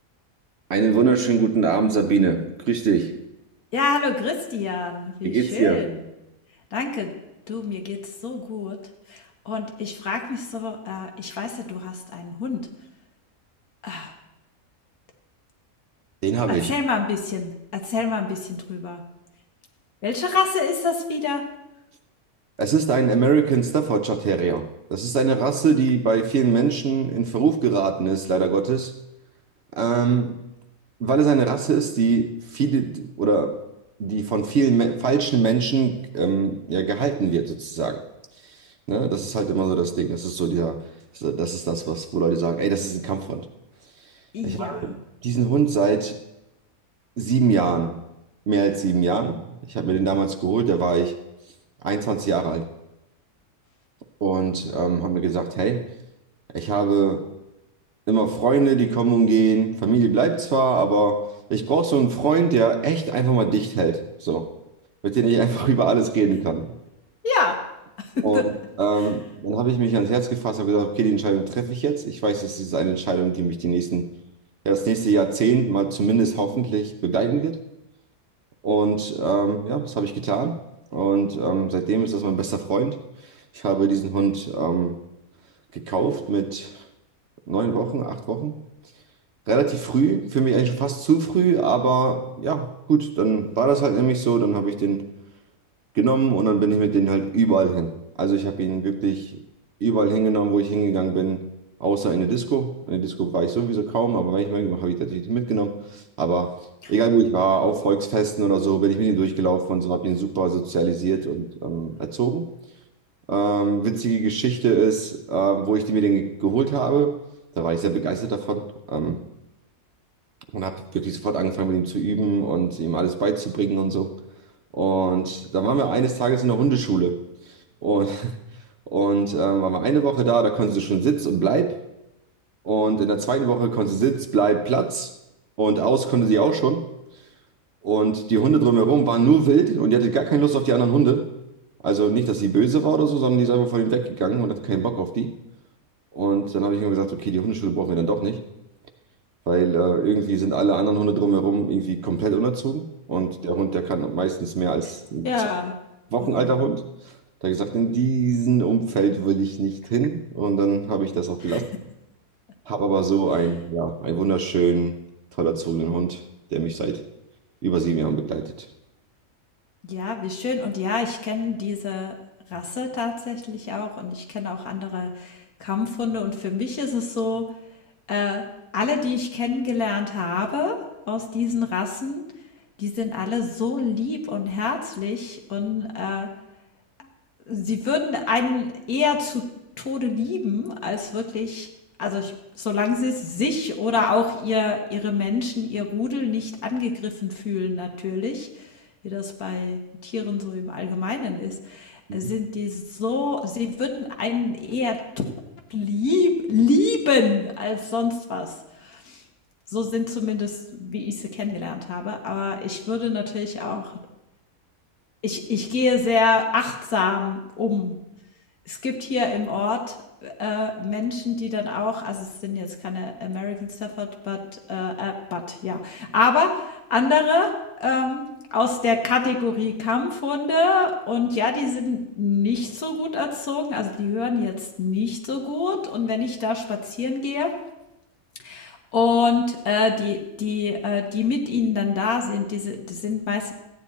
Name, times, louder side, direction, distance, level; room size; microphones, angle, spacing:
voice 1, 0.7-3.2 5.2-5.8 16.2-16.7 22.6-28.9 29.8-30.4 31.0-33.6 34.0-38.0 38.9-40.9 41.1-43.4 44.4-46.2 47.2-48.0 48.5-51.1 51.8-52.7 54.2-55.9 56.5-57.3 58.1-64.5 65.0-66.7 68.2-68.5 68.8-74.1 74.7-77.6 78.6-80.6 80.9-83.0 83.5-85.0 85.7-86.8 87.5-88.5 89.5-95.1 95.9-99.4 99.8-101.5 101.8-112.5 113.3-117.2 117.6-119.2 120.5-124.1 124.7-127.2 127.8-128.3 128.9-131.8 132.6-135.1 135.6-136.9 137.8-141.3 141.8-145.4 146.1-148.4 149.5-155.3 156.1-156.9 157.4-161.6 162.7-165.0 165.4-166.2 166.5-167.1 167.6-168.7 202.1-202.3, right 5 dB, 60° right, 0.8 m, -22 dB
voice 2, 3.7-6.0 6.7-7.1 7.5-8.8 9.1-12.6 13.8-14.1 16.5-19.0 20.0-21.4 44.3-45.0 67.2-67.6 68.0-68.4 155.2-155.7 156.2-156.5 161.5-161.6 169.8-172.1 172.5-177.4 178.1-178.4 178.7-180.8 181.1-182.2 182.8-186.3 187.5-189.4 189.8-191.7 192.0-192.3 192.6-198.7 199.0-205.3 205.7-208.5 208.8-209.2 209.7-214.0 215.2-217.9 218.7-220.0 220.2-224.4 224.7-227.5 227.8-228.3 228.5-237.5 238.4-243.5, left 4 dB, 75° left, 1.7 m, -25 dB
14.0 x 9.4 x 4.2 m
omnidirectional pair, 1.5 m